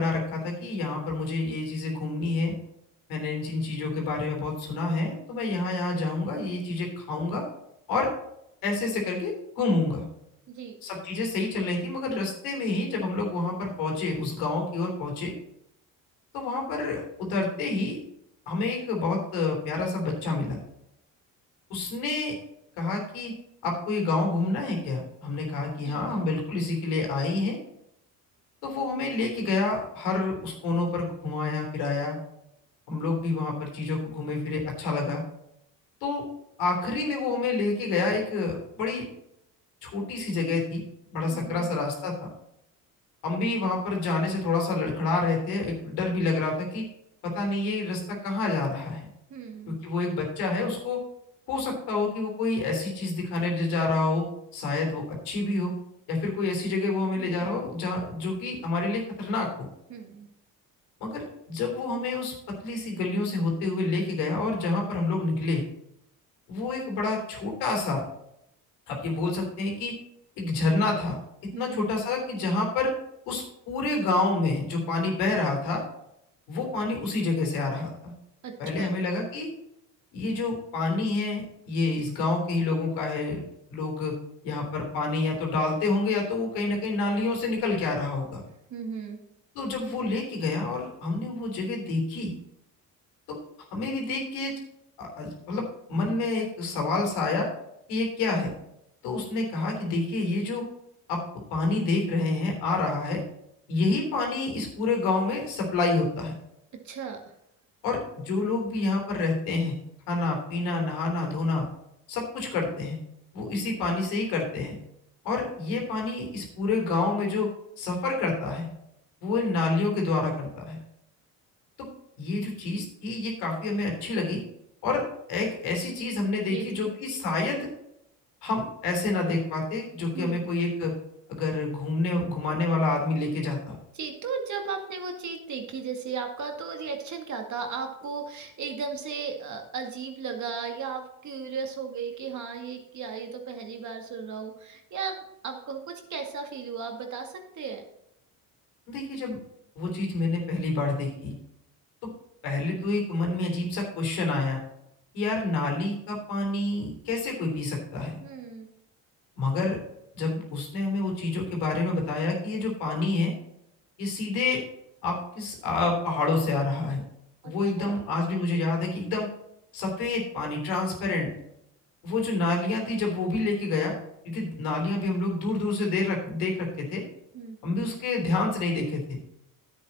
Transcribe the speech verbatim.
बना रखा था कि यहाँ पर मुझे ये चीज़ें घूमनी है। मैंने इन जिन चीज़ों के बारे में बहुत सुना है, तो मैं यहाँ-यहाँ जाऊँगा, ये चीज़ें खाऊँगा और ऐसे-ऐसे करके घूमूँगा। जी। सब चीज़ें सही चल रही थी, मगर रास्ते में ही जब हम लोग वहाँ पर पहुँचे, उस गाँव की ओर पहुँचे, तो वहाँ पर उतरते ही हमें एक बहुत प्यारा-सा बच्चा मिला। उसने कहा कि आपको ये गाँव घूमना है क्या? हमने कहा कि हाँ, हम बिल्कुल इसी के लिए आए ही हैं। तो वो हमें लेके गया, हर उस कोनों पर घुमाया-फिराया। हम लोग भी वहाँ पर चीज़ों को घूमे-फिरे, अच्छा लगा। तो आखिरी में वो हमें लेके गया, एक बड़ी छोटी-सी जगह थी, बड़ा सकरा-सा रास्ता था। हम भी वहाँ पर जाने से थोड़ा-सा लड़खड़ा रहे थे, एक डर भी लग रहा था कि पता नहीं ये रास्ता कहाँ जा रहा है। हुँ। क्योंकि वो एक बच्चा है, उसको हो सकता हो कि वो कोई ऐसी चीज़ दिखाने ले जा रहा हो, शायद वो अच्छी भी हो, या फिर कोई ऐसी जगह वो हमें ले जा रहा हो जहाँ जो कि हमारे लिए खतरनाक हो। हुँ। मगर जब वो हमें उस पतली सी गलियों से होते हुए लेके गया और जहाँ पर हम लोग निकले, वो एक बड़ा छोटा-सा, आप ये बोल सकते हैं कि एक झरना था। इतना छोटा-सा कि जहाँ पर उस पूरे गाँव में जो पानी बह रहा था, वो पानी उसी जगह से आ रहा था। पहले अच्छा। हमें लगा कि ये जो पानी है, ये इस गाँव के ही लोगों का है। लोग यहाँ पर पानी या तो डालते होंगे या तो वो कहीं न कहीं नालियों से निकल के आ रहा होगा। हुँ, हुँ। तो जब वो लेके गया और हमने वो जगह देखी, तो हमें भी देख के अ अ, मतलब मन में एक सवाल सा आया कि ये क्या है? तो उसने कहा कि देखिए, ये जो आप पानी देख रहे हैं आ रहा है, यही पानी इस पूरे गाँव में सप्लाई होता है। अच्छा। और जो लोग भी यहाँ पर रहते हैं, खाना-पीना, नहाना-धोना सब कुछ करते हैं, वो इसी पानी से ही करते हैं। और ये पानी इस पूरे गाँव में जो सफ़र करता है, वो इन नालियों के द्वारा करता है। तो ये जो चीज़ थी, ये काफ़ी हमें अच्छी लगी और एक ऐसी चीज़ हमने जी। देखी जो कि शायद हम ऐसे ना देख पाते, जो कि हमें कोई एक अगर घूमने घुमाने वाला आदमी लेके जाता। जी, तो जब आपने वो चीज़ देखी, जैसे आपका तो रिएक्शन क्या था? आपको एकदम से अ, अजीब लगा, या आप क्यूरियस हो गए कि हाँ, ये क्या, ये तो पहली बार सुन रहा हूँ, या आपको कुछ कैसा फ़ील हुआ, आप बता सकते हैं? देखिए, जब वो चीज़ मैंने पहली बार देखी, तो पहले तो एक मन में अजीब-सा क्वेश्चन आया कि यार, नाली का पानी कैसे कोई पी सकता है? हुँ। मगर जब उसने हमें वो चीज़ों के बारे में बताया कि ये जो पानी है, ये सीधे आप किस अ, पहाड़ों से आ रहा है। वो अच्छा। एकदम, आज भी मुझे याद है कि एकदम सफ़ेद पानी, ट्रांसपेरेंट। वो जो नालियाँ थी, जब वो भी लेके गया, क्योंकि नालियाँ भी हम लोग दूर-दूर से दे रख देख रखे थे। हुँ। हम भी उसके ध्यान से नहीं देखे थे।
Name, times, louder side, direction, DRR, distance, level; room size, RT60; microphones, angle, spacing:
voice 1, 0.0-2.5 3.1-7.4 7.9-8.1 8.6-10.0 10.8-15.3 16.3-18.0 18.5-20.6 21.7-22.3 22.8-23.3 23.6-27.6 28.6-32.2 32.9-35.2 36.0-36.2 36.6-39.1 39.8-40.8 41.1-42.3 43.2-46.8 47.2-49.1 49.7-51.0 51.5-54.2 54.5-55.7 56.1-59.7 61.0-62.3 62.6-65.6 66.5-68.0 68.9-69.9 70.4-71.2 71.6-72.9 73.3-75.8 76.5-78.1 78.6-79.5 80.1-83.4 83.7-84.1 84.4-88.4 89.6-92.3 93.3-93.4 93.7-94.5 95.0-97.5 97.9-98.5 99.0-100.6 101.1-101.2 101.5-103.2 103.7-106.3 107.8-109.8 110.1-111.7 112.1-113.0 113.3-114.8 115.3-117.5 117.8-118.7 119.2-120.8 121.8-121.9 122.2-124.4 124.8-125.0 125.3-127.7 128.4-130.9 131.3-133.8 148.9-149.4 149.8-151.3 152.0-152.1 152.4-154.6 155.1-158.1 159.4-159.8 160.1-163.3 164.0-164.6 165.0-167.0 167.4-169.3 169.7-171.3 172.0-173.9 174.2-177.0 177.6-179.2, left 3 dB, 85° left, 1 dB, 3.4 m, -28 dB
voice 2, 25.8-26.3 41.3-41.7 49.3-49.8 57.2-57.5 59.9-60.3 71.5-71.8 78.4-79.0 88.7-89.2 106.8-107.3 126.5-126.9 130.1-130.5 133.9-147.8 158.2-158.7 167.4-168.0 177.3-177.6, right 5 dB, 50° right, 4 dB, 2.1 m, -36 dB
10.0 x 8.3 x 4.2 m, 0.80 s
supercardioid pair, 90°, 38 cm